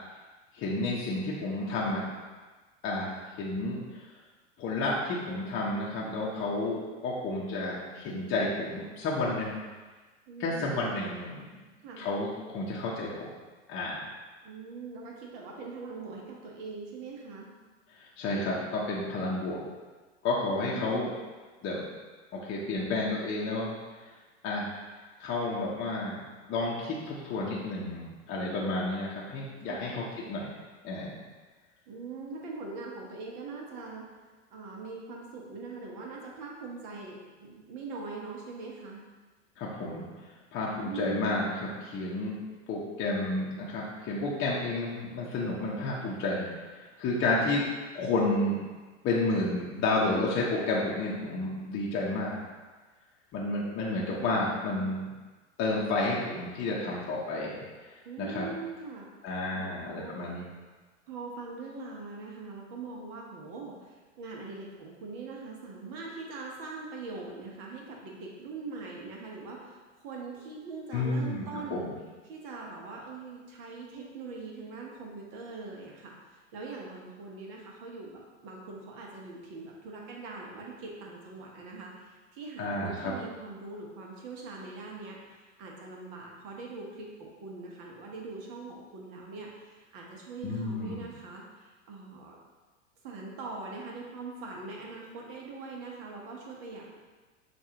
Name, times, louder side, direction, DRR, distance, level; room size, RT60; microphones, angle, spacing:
voice 1, 0.5-2.1 2.8-3.8 4.6-9.6 10.4-11.7 12.0-13.3 13.7-14.1 18.0-19.6 20.2-21.1 21.6-21.8 22.3-23.8 24.4-24.7 25.2-26.2 26.5-30.5 30.8-31.2 39.6-40.0 40.5-42.4 42.7-47.6 47.9-48.6 49.0-52.4 53.3-55.0 55.6-57.6 57.9-58.4 59.2-60.4 70.9-71.9 82.6-83.1 90.4-91.1, left 2 dB, 35° left, -5 dB, 0.8 m, -31 dB
voice 2, 10.3-11.1 11.8-12.1 14.4-17.5 20.5-21.0 29.6-29.9 31.9-34.1 34.5-39.1 40.8-41.4 58.0-59.1 59.5-60.3 61.1-71.9 72.2-92.4 93.0-97.0, right 3 dB, 50° right, -2 dB, 1.1 m, -42 dB
6.4 x 2.5 x 2.8 m, 1.3 s
hypercardioid pair, 100°, 37 cm